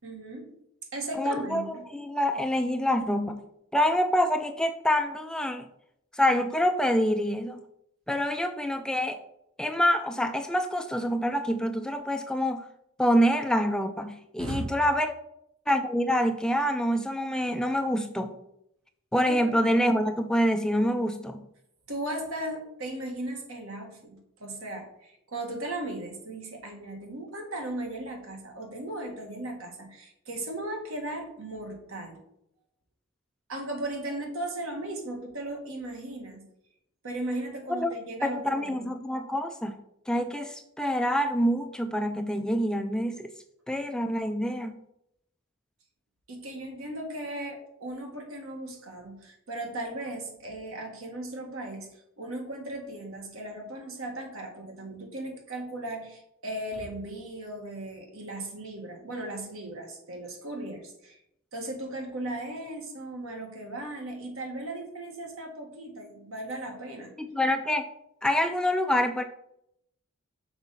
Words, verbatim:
Ujú. Como puedo Exactamente. elegir la, elegir la ropa. Pero a mí me pasa que, que también, o sea, yo quiero pedir y eso, pero yo opino que es más, o sea, es más costoso comprarlo aquí, pero tú te lo puedes como poner la ropa y tú la ves la calidad y que, ah, no, eso no me, no me gustó. Por ejemplo, de lejos ya tú puedes decir, no me gustó. Tú hasta te imaginas el outfit. O sea, cuando tú te lo mides, tú dices, ay, mira, tengo un pantalón allá en la casa o tengo esto allá en la casa, que eso me va a quedar mortal. Aunque por internet tú haces lo mismo, tú te lo imaginas. Pero imagínate cuando te Pero, llega a pero tu también es casa. otra cosa, que hay que esperar mucho para que te llegue y a mí me desespera la idea. Y que yo entiendo que uno porque no ha buscado, pero tal vez eh, aquí en nuestro país uno encuentre tiendas que la ropa no sea tan cara, porque también tú tienes que calcular el envío de, y las libras, bueno, las libras de los couriers. Entonces tú calculas eso, más lo que vale, y tal vez la diferencia sea poquita y valga la pena. Y fuera que hay algunos lugares, por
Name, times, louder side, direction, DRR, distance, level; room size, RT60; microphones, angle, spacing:
voice 1, 0.0-0.5 0.9-1.9 14.4-14.6 19.2-19.4 21.9-32.2 33.5-36.5 37.0-38.9 46.3-61.2 61.5-67.1, right 1 dB, 70° right, 2 dB, 1.6 m, -37 dB
voice 2, 1.2-1.6 1.9-3.5 3.7-5.7 6.1-7.6 8.1-9.2 9.6-12.7 13.0-15.1 15.7-18.3 19.1-21.5 37.7-37.9 38.2-39.8 40.1-43.3 43.7-44.8 67.2-67.9 68.2-69.2, equal, 5° left, 6 dB, 0.3 m, -26 dB
6.0 x 3.9 x 5.6 m, 0.78 s
head